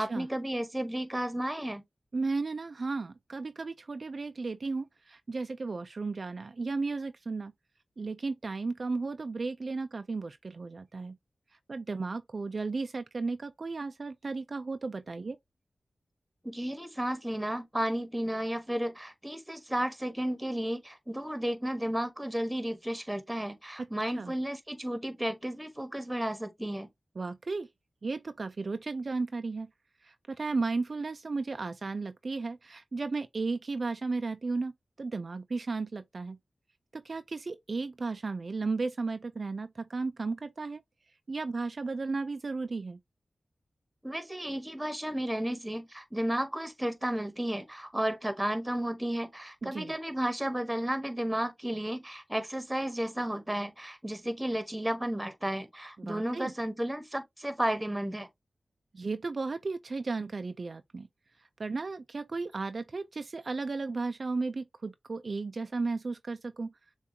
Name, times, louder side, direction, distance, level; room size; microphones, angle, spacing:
voice 1, 0.0-1.8 16.4-26.9 44.0-58.3, right 1 dB, 10° right, 1.2 m, -33 dB
voice 2, 2.1-7.5 8.0-11.2 11.7-15.4 23.8-23.9 24.1-24.3 27.2-27.7 28.0-29.7 30.0-36.4 36.9-40.8 41.3-43.0 49.6-49.9 56.0-56.5 58.9-61.1 61.4-66.7, right 3 dB, 60° right, 0.4 m, -34 dB
6.9 x 2.4 x 2.8 m
cardioid pair, 45°, 0 cm